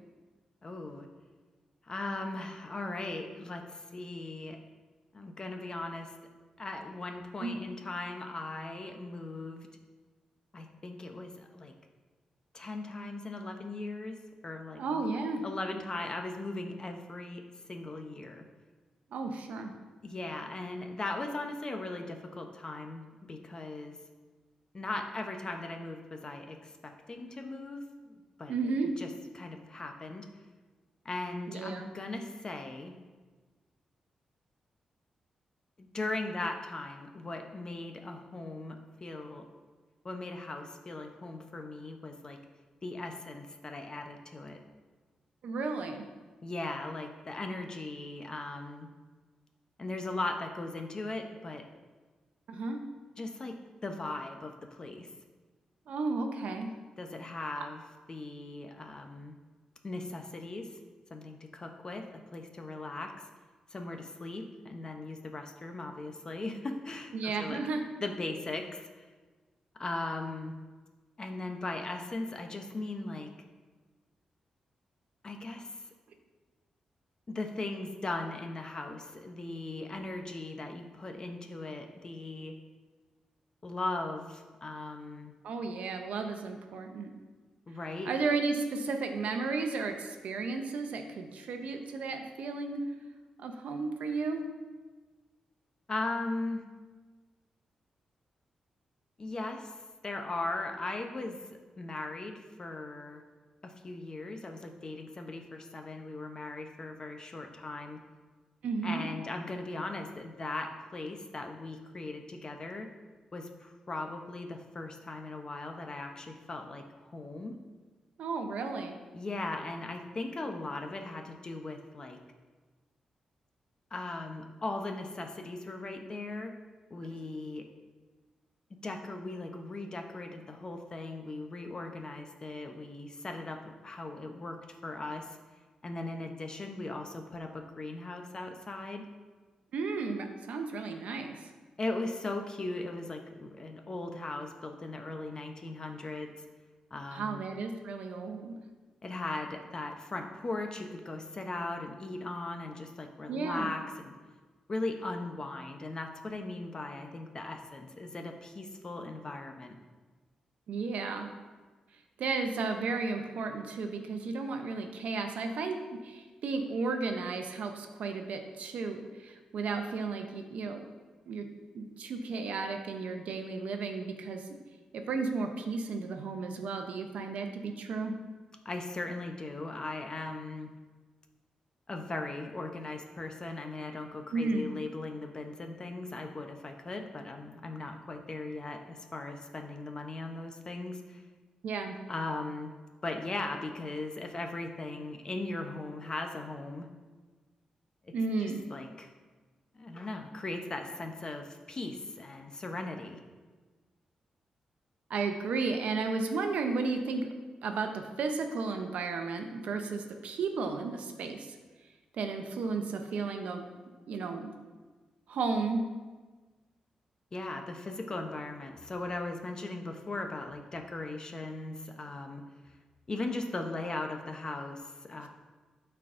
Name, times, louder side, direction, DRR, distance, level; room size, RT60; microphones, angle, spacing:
voice 1, 0.6-1.1 1.8-4.6 5.1-6.1 6.6-9.7 10.5-11.7 12.5-15.1 15.4-17.4 17.7-18.4 20.0-24.0 24.7-28.1 28.4-28.5 29.0-30.3 31.0-32.9 35.8-39.4 40.0-42.4 42.8-44.6 46.4-48.9 49.8-51.7 53.2-53.6 53.8-55.1 57.0-57.8 58.1-59.4 59.8-60.8 61.1-63.3 63.7-67.6 68.0-69.0 69.8-70.5 71.2-73.3 75.2-75.9 77.3-82.5 83.6-85.3 87.7-88.1 95.9-96.7 99.2-99.7 100.0-101.4 101.8-103.2 103.6-108.0 108.8-112.9 113.3-117.6 119.1-122.2 123.9-126.6 126.9-127.7 128.8-134.6 134.8-135.4 135.8-139.1 141.8-146.3 146.9-147.4 149.0-154.1 154.7-159.8 178.6-180.7 181.9-191.2 192.1-192.7 193.0-196.9 198.0-198.1 198.4-199.1 199.7-203.2 217.3-222.4 223.1-225.3, left 2 dB, 35° left, 4 dB, 0.8 m, -38 dB
voice 2, 14.8-15.4 19.1-19.7 28.5-28.9 31.5-31.9 45.4-46.1 52.5-52.8 55.9-56.7 67.1-67.8 85.4-87.1 88.0-92.8 93.4-94.4 108.6-109.0 118.2-119.0 139.7-141.5 147.1-148.5 153.3-153.7 160.7-161.3 162.2-165.8 166.0-170.8 171.3-171.5 171.7-174.4 174.9-178.1 184.3-184.7 191.6-192.0 198.1-198.6 205.1-207.3 207.6-211.6 212.2-213.7 214.1-214.5 215.3-215.8, right 4 dB, 80° right, 5 dB, 0.7 m, -33 dB
12.0 x 4.5 x 2.6 m, 1.3 s
cardioid pair, 105°, 2 cm